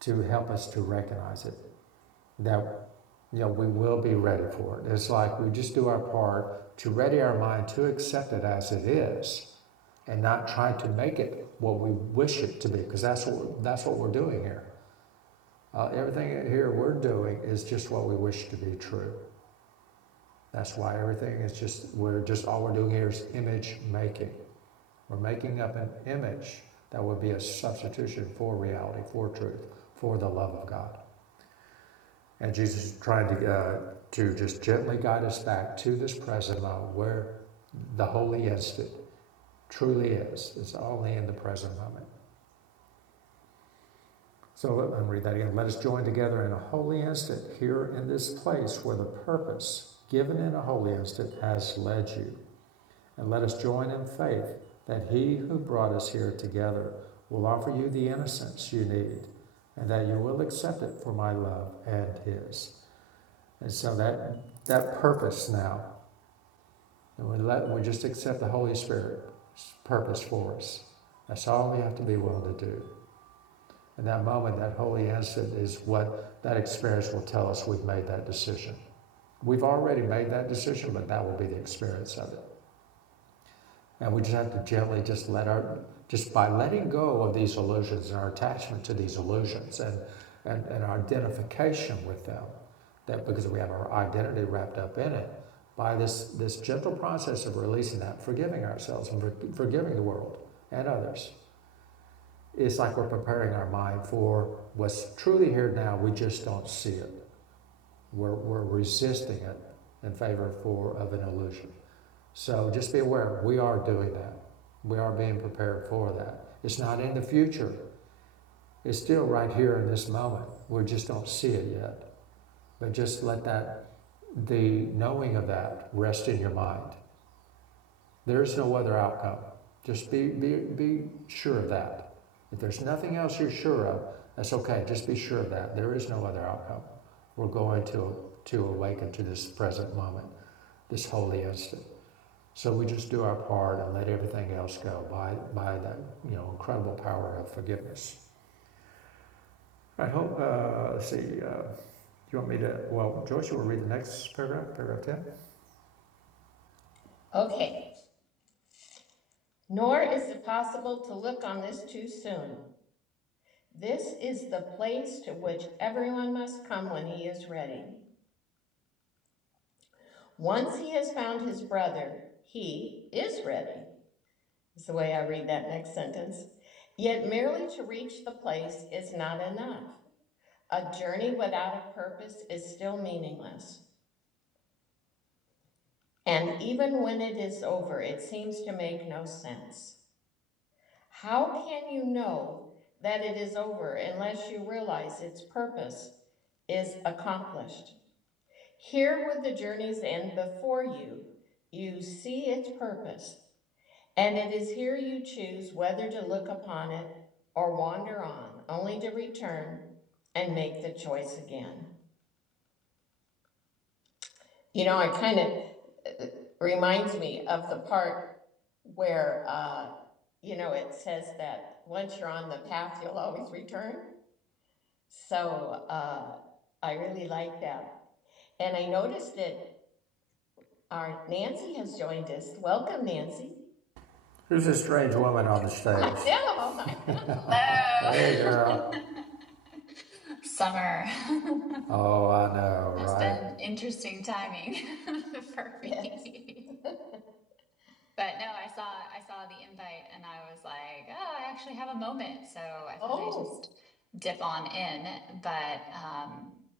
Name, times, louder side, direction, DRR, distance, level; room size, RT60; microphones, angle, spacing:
voice 1, 0.0-1.5 2.4-2.7 3.3-9.4 10.1-11.3 11.6-14.7 15.7-19.1 20.5-24.4 25.1-26.6 26.9-30.9 31.6-31.9 32.4-33.8 34.1-37.2 37.7-38.9 39.7-42.0 44.6-49.8 50.1-52.4 53.2-54.4 54.9-59.2 59.8-62.7 63.6-64.4 64.7-65.8 67.2-69.2 69.5-70.8 71.3-73.4 74.0-78.8 79.4-82.4 83.5-83.7 84.0-85.8 86.1-92.5 93.1-100.3 100.7-101.3 102.5-104.5 104.7-107.1 108.1-109.6 110.0-111.7 112.3-114.4 114.8-117.8 118.8-122.0 122.8-123.7 124.2-126.9 128.3-129.4 129.8-131.9 132.5-136.9 137.4-138.1 138.5-141.8 142.6-148.1 148.8-149.1 150.0-151.8 152.3-155.2 234.5-236.1 237.1-237.6 238.0-238.8 241.9-243.4, right 9 dB, 70° right, 7 dB, 2.6 m, -29 dB
voice 2, 157.3-157.7 158.8-159.0 159.7-162.6 163.7-168.0 170.0-172.2 172.5-173.8 174.9-176.4 176.6-179.9 180.7-183.8 186.3-189.9 191.1-192.6 193.0-196.1 196.7-197.9 198.5-201.3 201.7-203.3 203.9-207.0 207.5-209.8 210.3-211.9 214.7-215.7 216.0-216.3 216.6-218.1 218.8-219.9 220.4-221.6 221.9-224.0 225.3-226.4 226.8-227.9 228.4-229.5 230.9-233.5 235.9-237.2 245.8-246.0 246.8-247.2 253.0-253.4, left 5 dB, 50° left, 8 dB, 4.9 m, -33 dB
voice 3, 237.5-239.0 239.7-241.8 242.7-245.9 246.5-246.6 248.2-253.5 254.2-256.5, equal, 10° left, 6 dB, 5.9 m, -34 dB
27.5 x 22.5 x 6.6 m, 0.62 s
hypercardioid pair, 70°, 0 cm